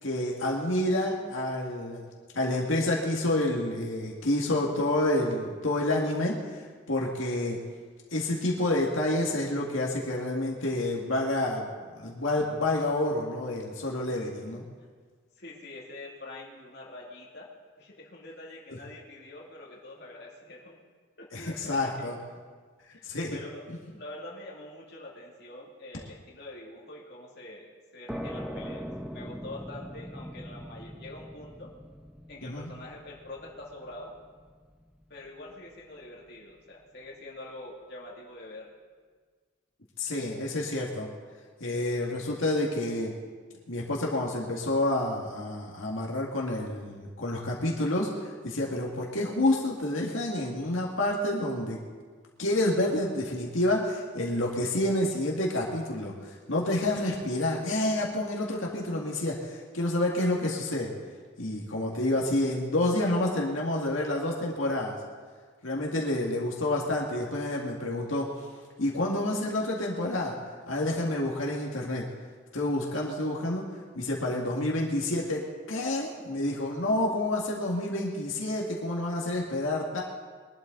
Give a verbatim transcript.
que admiran al, a la empresa que hizo, el, eh, que hizo todo, el, todo el anime, porque ese tipo de detalles es lo que hace que realmente valga, valga oro, ¿no? El Solo Leveling, ¿no? Sí, sí, ese Prime de una rayita es un detalle que nadie pidió, pero que todos agradecieron. Exacto. Sí. Pero la verdad me llamó mucho la atención el estilo de dibujo y cómo se, se derritían las peleas. Me gustó bastante, aunque en la may- llega un punto en que el Ujú. personaje, el prota está sobrado, pero igual sigue siendo divertido, o sea, sigue siendo algo llamativo de ver. Sí, eso es cierto. Eh, resulta de que mi esposa cuando se empezó a, a- a amarrar con el, con los capítulos, decía, pero ¿por qué justo te dejan en una parte donde quieres ver en definitiva en lo que sigue en el siguiente capítulo? No te dejan respirar. Eh, ya pon el otro capítulo, me decía, quiero saber qué es lo que sucede. Y como te digo, así en dos días nomás terminamos de ver las dos temporadas. Realmente le, le gustó bastante. Después me, me preguntó, ¿y cuándo va a ser la otra temporada? Ah, déjame buscar en internet. Estoy buscando, estoy buscando. Dice para el dos mil veintisiete. ¿Qué? Me dijo, no, ¿cómo va a ser dos mil veintisiete? ¿Cómo nos van a hacer esperar?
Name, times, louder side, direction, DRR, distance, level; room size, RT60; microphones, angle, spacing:
voice 1, 0.0-2.0 2.3-7.6 8.1-11.7 11.9-14.6 21.3-22.2 23.0-23.4 32.4-32.7 40.0-41.1 41.6-43.1 43.7-51.8 52.4-60.9 61.4-65.0 65.6-68.3 68.8-70.4 70.7-72.0 72.5-73.6 73.9-75.4 75.7-80.0, left 1 dB, 90° left, -2 dB, 2.1 m, -29 dB
voice 2, 15.4-17.5 17.8-20.8 21.2-22.1 22.9-23.7 24.0-31.7 32.3-34.2 35.1-38.7, left 2 dB, 55° left, -3 dB, 2.5 m, -45 dB
sound 1, 28.1-35.5, equal, 5° right, 0.8 m, -41 dB
22.0 x 12.0 x 3.9 m, 1.6 s
head